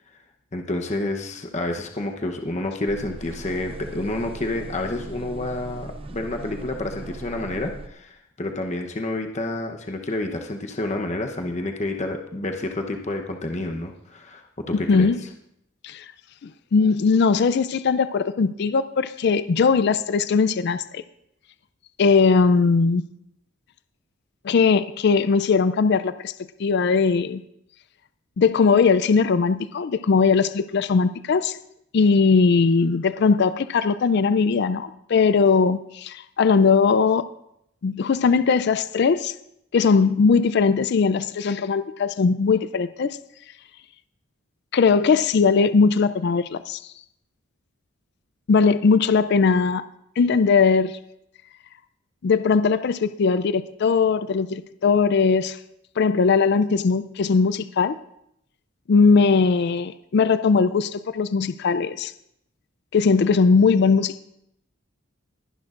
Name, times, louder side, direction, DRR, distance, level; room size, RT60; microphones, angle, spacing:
voice 1, 0.5-15.1, left 2 dB, 35° left, 3 dB, 0.9 m, -29 dB
sound 1, 2.9-7.9, right 2 dB, 25° right, 0.5 m, -39 dB
voice 2, 14.7-15.2 15.8-16.1 16.4-21.0 22.0-23.0 24.4-26.3 26.6-27.4 28.4-31.6 31.9-37.2 37.8-39.3 39.7-43.2 44.7-46.8 48.5-49.8 50.2-51.0 52.2-55.6 56.0-58.0 58.9-62.1 62.9-64.2, left 5 dB, 55° left, 13 dB, 0.4 m, -19 dB
21.5 x 10.5 x 2.5 m, 0.76 s
head